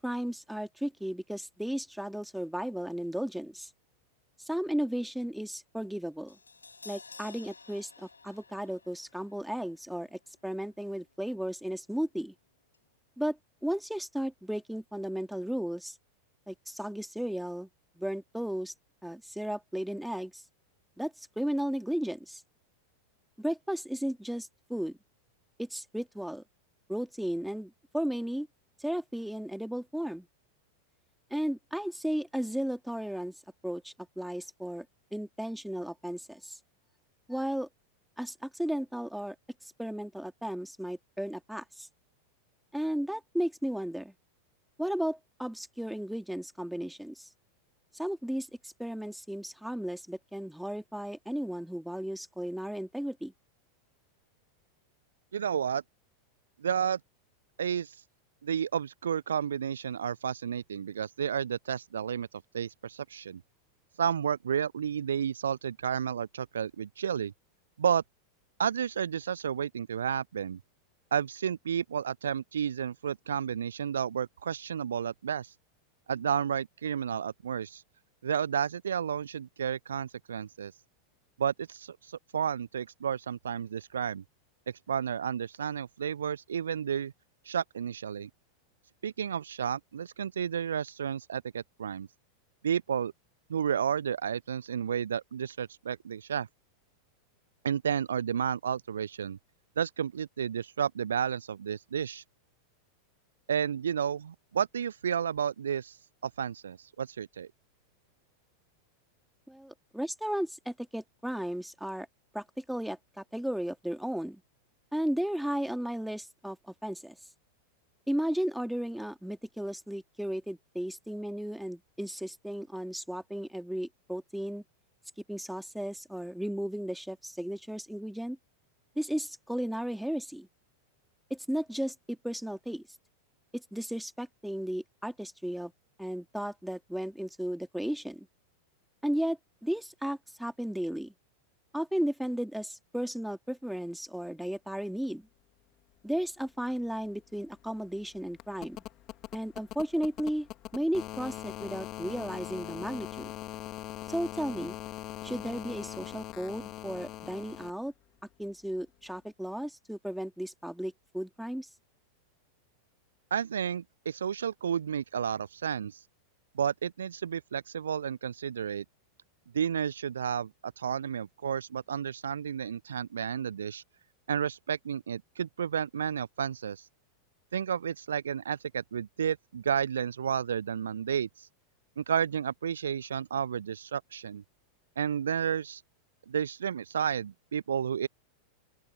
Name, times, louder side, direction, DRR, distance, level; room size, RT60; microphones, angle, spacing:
voice 1, 0.0-3.7 4.4-6.4 6.8-12.3 13.2-15.9 16.5-17.7 18.0-18.7 19.0-20.4 21.0-22.4 23.4-25.0 25.6-26.4 26.9-28.5 28.8-30.3 31.3-33.3 33.6-34.9 35.1-36.6 37.3-37.7 38.2-39.3 39.8-41.9 42.7-44.1 44.8-47.3 47.9-53.3 109.5-112.1 112.3-114.4 114.9-117.2 118.1-124.6 125.3-128.4 129.0-130.5 131.3-132.8 133.5-135.7 136.0-138.3 139.0-141.1 141.7-145.3 146.0-148.8 149.3-150.5 150.7-153.3 154.1-154.8 155.2-157.9 158.4-161.7, equal, ahead, 2.8 m, -34 dB
Crash cymbal, 6.3-12.4 12.7-12.8, left 4 dB, 75° left, 7.2 m, -54 dB
voice 2, 55.3-55.8 56.6-57.0 57.6-58.0 58.4-63.4 64.0-67.3 67.8-68.0 68.6-70.6 71.1-75.5 76.1-77.8 78.2-80.7 81.4-84.2 84.9-87.1 87.5-88.3 89.0-92.1 92.6-93.1 93.5-96.5 97.6-99.4 99.8-102.2 103.5-106.0 106.2-107.5 163.3-166.0 166.5-168.8 169.5-173.8 174.3-176.9 177.5-181.5 182.0-184.4 185.0-185.8 186.3-188.1, right 8 dB, 65° right, 0.4 m, -31 dB
cell phone interference with speaker, 146.5-146.6 146.8-157.7 159.1-159.2, left 15 dB, 35° left, 3.2 m, -42 dB
open air
figure-of-eight pair, 90°, 0 cm